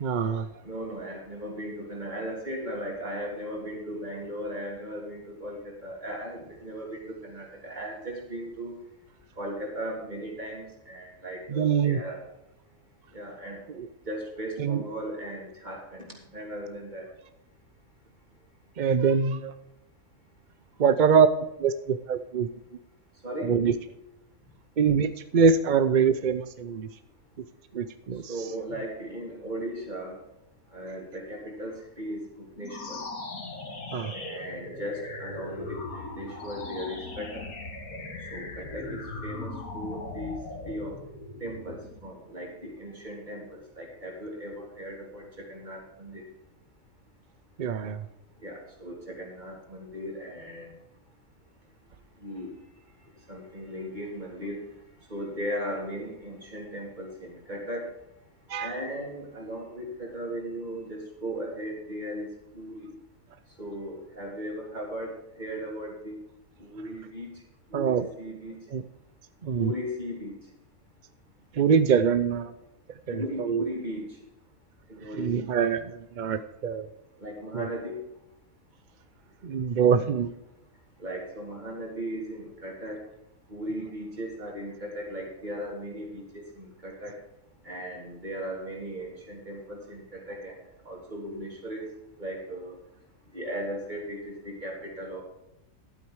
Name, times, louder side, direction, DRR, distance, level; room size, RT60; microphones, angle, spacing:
voice 1, 0.0-0.5 11.5-12.0 13.7-13.9 14.6-14.8 18.8-19.5 20.8-21.3 21.6-22.5 23.4-23.7 24.8-26.9 27.7-28.3 33.9-34.1 47.6-48.0 58.5-58.7 67.7-68.1 68.7-68.8 69.4-69.7 71.5-72.5 73.1-73.6 75.1-76.9 77.5-77.7 79.4-80.3, right 6 dB, 55° right, 11 dB, 0.5 m, -24 dB
voice 2, 0.6-8.7 9.4-12.2 13.1-13.6 14.1-17.1 23.2-23.5 28.3-30.2 30.7-33.0 34.1-37.4 38.3-40.4 40.7-40.9 41.4-46.3 48.4-50.7 52.2-52.5 53.3-54.7 55.1-57.9 58.6-62.3 62.5-62.9 63.6-65.1 65.4-66.1 66.6-67.3 67.7-68.6 69.6-70.4 73.1-74.2 74.9-75.5 77.2-78.0 81.0-83.0 83.5-87.2 87.6-90.6 90.9-91.9 92.2-92.8 93.3-95.2, equal, 30° right, -2 dB, 3.6 m, -37 dB
sound 1, 32.6-42.1, left 2 dB, 75° left, 2.3 m, -39 dB
12.0 x 8.8 x 4.8 m, 0.86 s
omnidirectional pair, 1.5 m